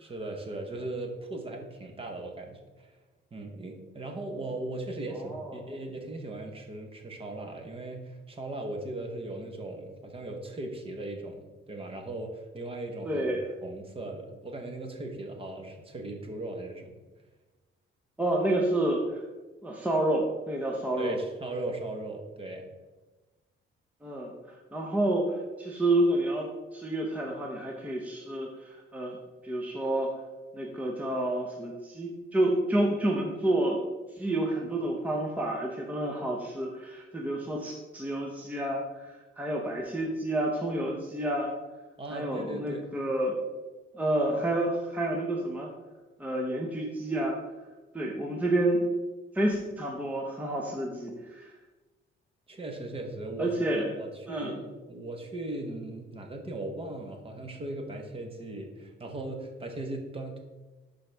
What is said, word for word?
是的，是的，就是铺子还是挺大的，我感觉。嗯，因然后我我确实也喜也哦，也也挺喜欢吃吃烧腊的，因为烧腊我记得是有那种好像有脆皮的一种，对吗？然后另外一种好像是对，红色的，我感觉那个脆皮的好像是脆皮猪肉还是什么。哦，那个是呃烧肉，那个叫烧对，肉。烧肉烧肉，对。嗯，然后其实如果你要吃粤菜的话，你还可以吃呃，比如说那个叫什么鸡，就就就我们做鸡有很多种方法，而且都很好吃。就比如说豉油鸡啊，还有白切鸡啊，葱油鸡啊，还啊，对有那对对。个呃，还有还有那个什么呃盐焗鸡啊，对，我们这边非常多很好吃的鸡，确实确实，我而且记得我去嗯。我去哪个店我忘了，好像吃了一个白切鸡，然后白切鸡端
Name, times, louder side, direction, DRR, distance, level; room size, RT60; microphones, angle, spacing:
voice 1, 0.0-2.9 3.3-13.3 13.6-16.9 21.0-22.6 42.0-42.9 52.5-60.4, right 2 dB, 25° right, 3 dB, 1.0 m, -38 dB
voice 2, 5.1-5.6 13.0-13.4 18.2-19.2 19.6-21.2 24.0-24.3 24.7-29.2 29.4-30.1 30.5-33.8 34.1-41.5 42.1-43.4 43.9-45.7 46.2-47.4 47.9-48.8 49.3-51.5 53.4-53.9 54.3-54.5, right 1 dB, 5° right, -1 dB, 0.6 m, -29 dB
12.0 x 4.0 x 3.4 m, 1.2 s
cardioid pair, 165°, 21 cm